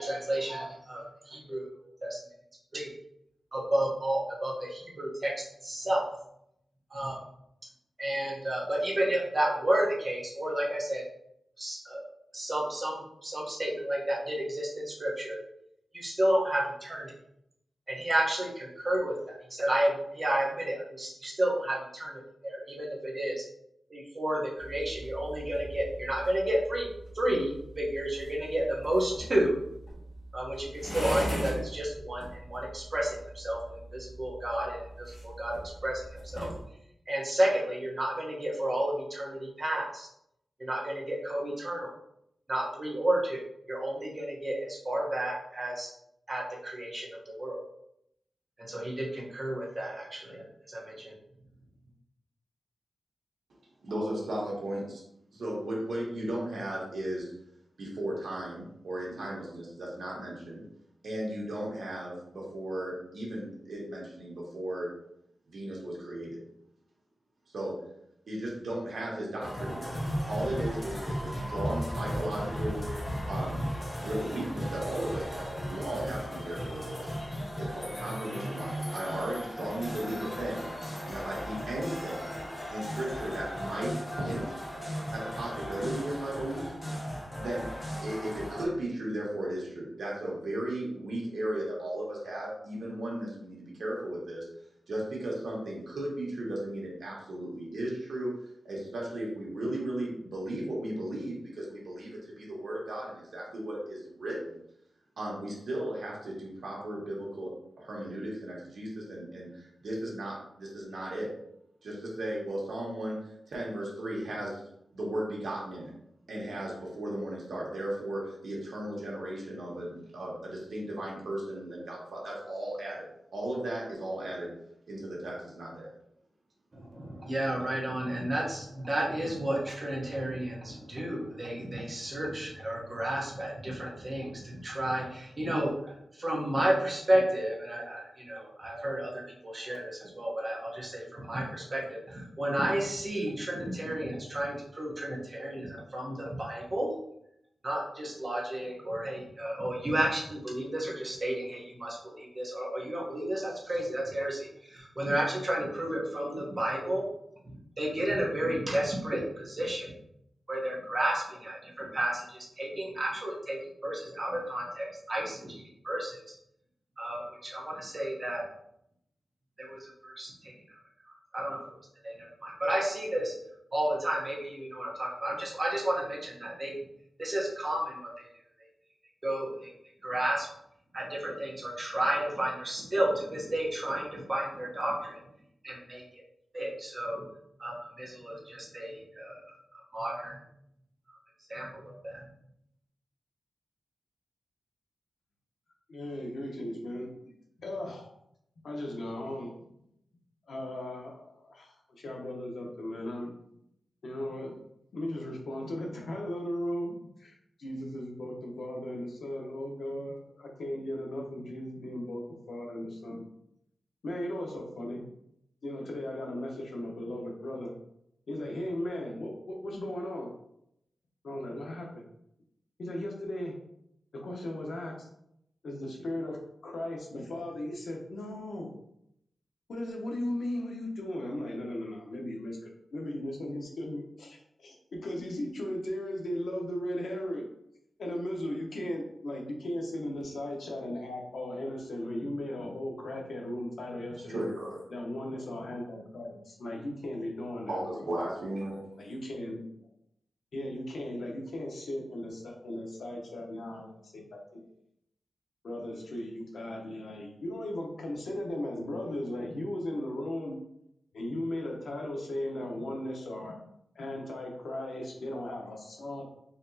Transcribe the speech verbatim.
translation of the Hebrew Old Testament into Greek above all above the Hebrew text itself. Um, and uh, but even if that were the case, or like I said, uh, some some some statement like that did exist in Scripture, you still don't have eternity. And he actually concurred with that. He said, "I yeah, I admit it. You still don't have eternity there, even if it is before the creation. You're only gonna get. You're not gonna get three three figures. You're gonna get the most two, um, which you could still argue that it's just one, and one expressing himself, an invisible God, and invisible God expressing himself. And secondly, you're not gonna get for all of eternity past. You're not gonna get co-eternal, not three or two. You're only gonna get as far back as at the creation of the world." And so he did concur with that, actually, as I mentioned. Those are solid points. So what what you don't have is before time or in timelessness, because that's not mentioned, and you don't have before even it mentioning before Venus was created. So you just don't have his doctrine here. All it is is, is a strong psychological um, real weakness that all of us have. We all have some characteristics. It's called composition bias. I already strongly believe the thing. And if I see anything in Scripture that might hint at a possibility in my belief, then if it could be true, therefore it is true. That's a very weak area that all of us have. Even oneness, we need to be careful with this. Just because something could be true doesn't mean it absolutely is true, especially if we really, really believe what we believe, because we believe it to be the Word of God and exactly what is written. Um, we still have to do proper biblical hermeneutics and exegesis, and, and this is not this is not it. Just to say, well, Psalm one ten verse three has the word begotten in it and has before the morning star. Therefore, the eternal generation of a, of a distinct divine person and then God the Father. That's all added. All of that is all added into the text. It's not there. Yeah, right on. And that's that is what Trinitarians do. They they search or grasp at different things to try, you know, from my perspective, and I, I you know, I've heard other people share this as well, but I, I'll just say from my perspective, when I see Trinitarians trying to prove Trinitarianism from the Bible, not just logic or hey, uh, oh, you actually believe this, or just stating, hey, you must believe this, or, or you don't believe this, that's crazy, that's heresy. When they're actually trying to prove it from the Bible, they get in a very desperate position where they're grasping at different passages, taking actually taking verses out of context, eisegeting verses, uh, which I want to say that there was a verse taken out of context. I don't know if it was today, never mind. But I see this all the time. Maybe you know what I'm talking about. I'm just I just want to mention that they this is common what they do. They they, they go they, they grasp at different things or try to find. They're still to this day trying to find their doctrine and make it fit. So um, a Mizzle is just a, uh, a modern um, example of that. Hey, greetings, man. Uh, I just got home. Uh, what y'all brothers up to, man? I'm, you know what? Let me just respond to the title of the room. Jesus is both the Father and the Son. Oh God, I can't get enough of Jesus being both the Father and the Son. Man, you know what's so funny? You know, today I got a message from a beloved brother. He's like, "Hey, man, what, what what's going on?" And I was like, "What happened?" He's like, "Yesterday, the question was asked, is the Spirit of Christ the Father?" He said, "No. What is it? What do you mean? What are you doing?" I'm like, no, no, no, no. Maybe you mis- maybe you misunderstood me. Because you see, Trinitarians, they love the red herring. And a missile, you can't like you can't sit in the side chat and act all innocent when you made a whole crackhead room title yesterday Straight up. that oneness are antichrist. Like you can't be doing that, All this bro. blasphemy. Like you can't. Yeah, you can't. Like you can't sit in the si- in the side chat now and say like, hey, brothers treat you badly. Like you don't even consider them as brothers. Like you was in the room and you made a title saying that oneness are antichrist, they don't have a son.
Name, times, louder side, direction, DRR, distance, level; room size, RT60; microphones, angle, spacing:
voice 1, 0.0-1.7 2.0-2.2 2.7-2.9 3.5-5.3 5.6-6.0 6.9-7.2 8.0-11.0 11.6-12.0 12.3-15.4 15.9-17.1 17.9-23.4 23.9-26.9 27.1-29.6 30.3-36.0 36.3-36.5 37.1-40.1 40.6-41.9 42.5-43.4 43.7-45.9 46.3-47.6 48.6-51.1 126.7-135.8 136.1-146.9 147.6-157.0 157.8-159.9 160.5-163.6 163.8-166.2 167.0-168.4 169.6-170.5 171.3-171.8 172.0-173.3 173.7-176.7 177.2-178.3 179.2-179.7 180.0-180.5 180.9-185.2 185.6-186.2 186.5-187.2 187.6-190.4 191.5-191.7 192.0-192.2, right 1 dB, 30° right, -3 dB, 1.0 m, -32 dB
sound 1, 24.6-36.7, equal, 45° left, 1.4 m, -41 dB
voice 2, 53.8-55.0 55.3-57.3 57.8-60.6 61.0-64.9 65.5-66.4 67.5-67.8 68.3-69.9 70.3-72.9 73.3-73.6 74.0-77.1 77.6-80.7 81.0-82.2 82.7-84.6 85.1-86.7 87.4-87.7 88.0-94.5 94.9-98.3 98.6-104.6 105.2-111.3 111.8-114.6 114.9-115.9 116.3-123.1 123.3-124.5 124.9-125.9 244.3-244.8 247.7-248.8, right 1 dB, 75° right, -3 dB, 1.2 m, -36 dB
sound 2, 69.4-88.7, equal, 15° left, 0.8 m, -36 dB
voice 3, 195.9-197.1 197.6-198.1 198.6-199.5 200.5-203.4 204.0-204.5 204.9-206.9 207.2-213.3 214.0-215.1 215.6-217.7 218.3-220.3 221.2-222.0 222.8-223.6 224.1-225.1 225.6-228.7 229.7-237.4 238.0-244.4 244.9-248.2 249.0-249.7 250.5-254.7 255.6-260.6 261.1-263.6 263.9-266.2, left 1 dB, 75° left, 1 dB, 0.8 m, -37 dB
4.2 x 2.9 x 2.7 m, 0.76 s
wide cardioid pair, 140°, 0 cm